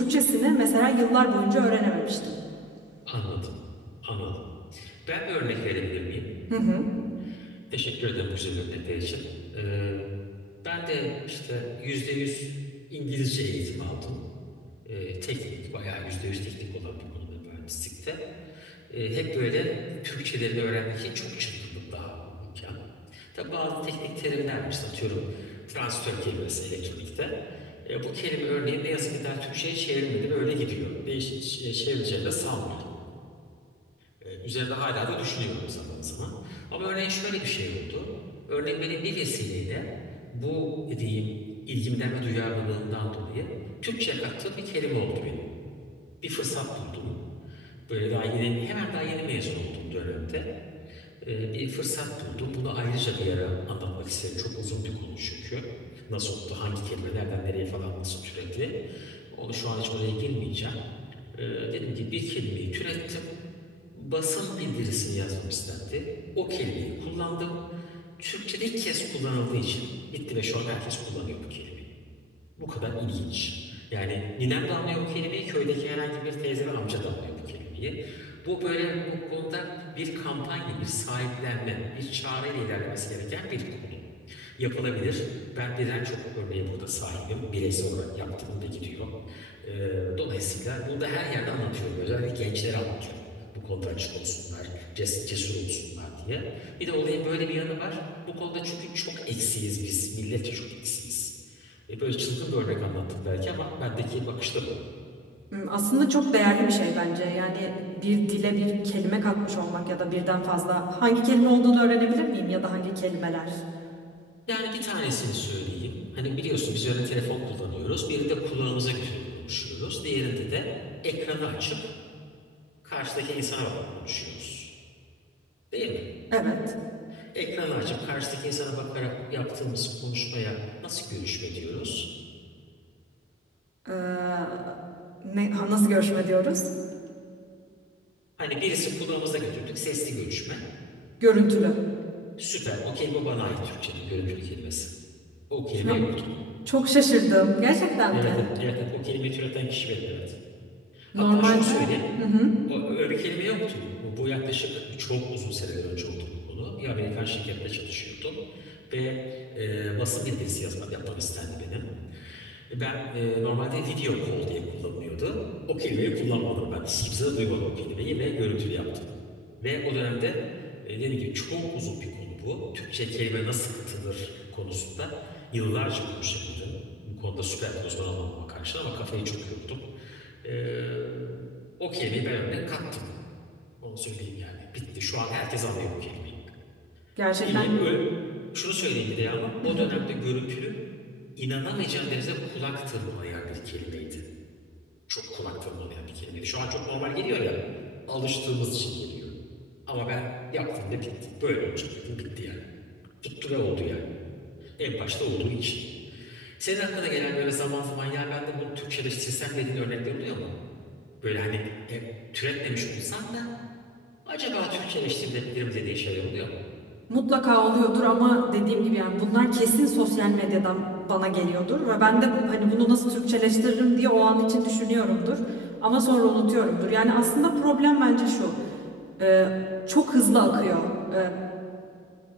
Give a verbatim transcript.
Türkçesini mesela yıllar boyunca öğrenememiştim. Anladım, anladım. Ben bir örnek verebilir miyim? Hı hı. Teşekkür ederim bu güzel örnekler için. Ee, ben de işte yüzde yüz İngilizce eğitim aldım. Ee, teknik, bayağı yüzde yüz teknik olan bir konuda mühendislikte. Ee, hep böyle Türkçelerini öğrenmek için çok çırpındım daha imkan. Tabi bazı teknik terimler var, atıyorum transistör kelimesi elektronikte. E, bu kelime örneğin ne yazık ki daha Türkçe'ye çevrilmedi, öyle gidiyor. Değişik çevrileceğini de sanmıyorum. E, üzerinde hala da düşünüyorum zaman zaman. Ama örneğin şöyle bir şey oldu. Örneğin benim bir vesileyle bu diyeyim ilgimden ve duyarlılığımdan dolayı Türkçe'ye kattığım bir kelime oldu benim. Bir fırsat buldum. Böyle daha yeni, hemen daha yeni mezun olduğum dönemde e, bir fırsat buldum. Bunu ayrıca bir yere anlatmak istedim. Çok uzun bir konu çünkü. Nasıl oldu, hangi kelime, nereden nereye falan nasıl türedi. Onu şu an hiç oraya girmeyeceğim. Ee, dedim ki bir kelimeyi türettim. Basın bildirisini yazmam istendi. O kelimeyi kullandım. Türkçe'de ilk kez kullanıldığı için bitti ve şu an herkes kullanıyor bu kelimeyi. Bu kadar ilginç. Yani ninem de anlıyor bu kelimeyi, köydeki herhangi bir teyze ve amca da anlıyor bu kelimeyi. Bu böyle bu konuda bir kampanya, bir sahiplenme, bir çağrıyla ilerlemesi gereken bir konu. Yapılabilir. Ben birden çok örneği burada sahibim. Bireysel olarak yaptığım da gidiyor. E, dolayısıyla bunu da her yerde anlatıyorum. Özellikle gençlere anlatıyorum. Bu konuda açık olsunlar, ces cesur olsunlar diye. Bir de olayın böyle bir yanı var. Bu konuda çünkü çok eksiyiz biz. Milletçe çok eksiyiz. E, böyle çılgın bir örnek anlattım belki ama bendeki bakışta bu. Aslında çok değerli bir şey bence. Yani bir dile bir kelime katmış olmak ya da birden fazla. Hangi kelime olduğunu öğrenebilir miyim ya da hangi kelimeler? Yani bir tanesini söyleyeyim. Hani biliyorsun biz öyle telefon kullanıyoruz. Biri de kulağımıza götürüp konuşuyoruz. Diğerinde de ekranı açıp karşıdaki insana bakarak konuşuyoruz. Değil mi? Evet. Ekranı açıp karşıdaki insana bakarak yaptığımız konuşmaya nasıl görüşme diyoruz? Ee, ne, nasıl görüşme diyoruz? Hani birisi kulağımıza götürdük, sesli görüşme. Görüntülü. Süper. O kelime bana ait Türkçe'nin görüntülü kelimesi. O kelime yoktu. Çok şaşırdım. Gerçekten mi? Evet, evet, evet. O kelimeyi türeten kişi benim, evet. Normalde. Hatta şunu söyleyeyim. Hı hı. O, öyle kelime yoktu. Bu, bu yaklaşık çok uzun seneler önce oldu bu konu. Bir Amerikan şirketinde çalışıyordum. Ve e, basın bildirisi yazmak yapmam istendi benim. Ben e, normalde video call diye kullanılıyordu. O kelimeyi kullanmadım ben. Hiç kimse de duymadım o kelimeyi ve görüntülü yaptım. Ve o dönemde e, dediğim gibi çok uzun bir konu bu. Türkçe kelime nasıl katılır konusunda yıllarca konuşabildim. Bu konuda süper bir uzman olmama karşı ama kafayı çok yordum. E, o kelimeyi ben önüne kattım. Onu söyleyeyim yani. Bitti. Şu an herkes anlıyor bu kelimeyi. Gerçekten. Yani, şunu söyleyeyim bir de ama o dönemde görüntülü İnanamayacağım derecede kulak tırmalayan bir kelimeydi. Çok kulak tırmalayan bir kelimeydi. Şu an çok normal geliyor ya, alıştığımız için geliyor. Ama ben yaptığımda bitti. Böyle olacak dedim, bitti yani. Tuttu ve oldu yani. En başta olduğu için. Senin aklına gelen böyle zaman zaman ya ben de bunu Türkçeleştirsem dediğin örnekler oluyor mu? Böyle hani e, türetmemiş olsan da acaba Türkçeleştirilebilir dediğin şeyler oluyor mu? Mutlaka oluyordur ama dediğim gibi yani bunlar kesin sosyal medyadan bana geliyordur ve ben de hani bunu nasıl Türkçeleştiririm diye o an için düşünüyorumdur ama sonra unutuyorumdur. Yani aslında problem bence şu, çok hızlı akıyor.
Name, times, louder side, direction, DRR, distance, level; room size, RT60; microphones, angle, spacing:
voice 1, 0.0-2.4 6.5-6.9 105.5-113.6 126.3-126.6 133.9-134.7 135.2-136.6 141.2-141.8 145.8-145.9 146.7-148.4 151.1-151.9 152.2-152.5 187.2-187.7 189.7-189.8 217.1-225.4 225.8-228.5 229.2-229.5 229.9-231.3, right 1 dB, 85° right, 0 dB, 4.1 m, -22 dB
voice 2, 3.1-3.6 4.0-4.4 4.7-6.3 7.2-9.2 9.5-10.1 10.6-12.5 12.9-14.2 14.9-18.2 18.5-19.7 20.0-22.2 22.5-22.8 23.1-32.8 34.2-38.1 38.5-39.9 40.3-41.3 41.7-43.5 43.8-45.4 46.2-47.2 47.5-50.5 50.9-55.6 55.9-60.8 61.3-63.3 63.9-66.1 66.3-71.9 72.6-79.6 79.9-84.0 84.3-85.2 85.5-93.2 93.6-98.0 98.2-104.7 114.5-120.7 121.0-121.9 122.8-124.7 125.7-126.0 127.1-130.5 130.8-132.1 138.4-140.6 142.4-144.9 145.5-146.2 148.1-150.3 150.9-152.0 152.7-165.4 165.7-168.8 169.6-170.4 170.8-176.8 177.0-181.5 181.8-183.0 183.8-184.7 184.9-186.3 187.4-188.0 188.5-190.7 191.4-194.2 195.1-197.5 198.1-199.3 199.9-200.3 200.5-202.6 203.4-204.0 204.6-205.8 206.1-210.5 211.2-212.0 212.3-213.5 214.3-216.6, left 1 dB, 75° left, -3 dB, 7.2 m, -31 dB
28.5 x 23.0 x 5.9 m, 2.3 s
head